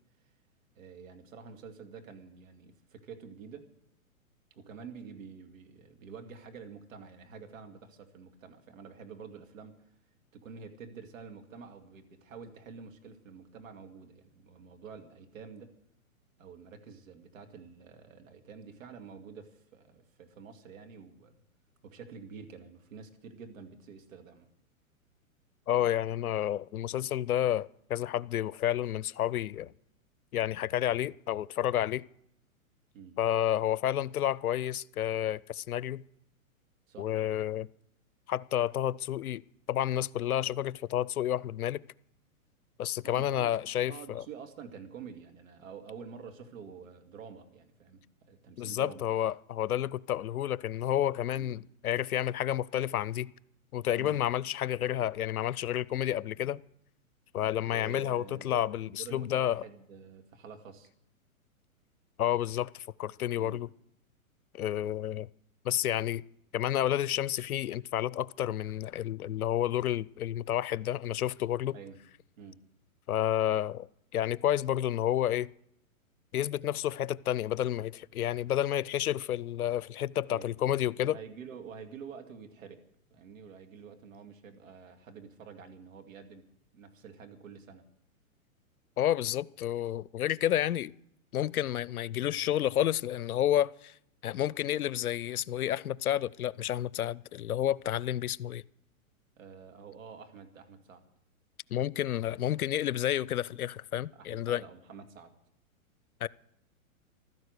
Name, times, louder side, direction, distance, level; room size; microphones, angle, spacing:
voice 1, 0.8-3.6 4.5-9.8 10.3-15.7 16.4-21.4 21.8-24.5 32.9-33.2 36.9-37.1 43.0-49.0 51.3-51.5 53.9-54.2 57.6-60.9 63.4-63.6 71.7-72.0 72.4-72.6 80.3-80.5 81.0-82.8 83.1-86.4 86.7-87.8 99.4-101.0 104.1-105.3, right 6 dB, 65° right, 2.5 m, -48 dB
voice 2, 25.7-29.7 30.3-32.0 33.2-36.0 37.0-37.7 38.3-39.4 39.7-41.8 42.8-44.2 48.6-53.3 53.7-56.6 57.3-59.6 62.2-63.7 64.5-65.3 65.6-66.2 66.5-71.8 73.1-73.9 74.1-75.5 76.3-81.2 89.0-90.9 91.3-93.9 94.2-98.6 101.7-104.6 106.2-106.3, left 11 dB, 85° left, 0.6 m, -30 dB
15.0 x 12.5 x 6.6 m
hypercardioid pair, 130°, 42 cm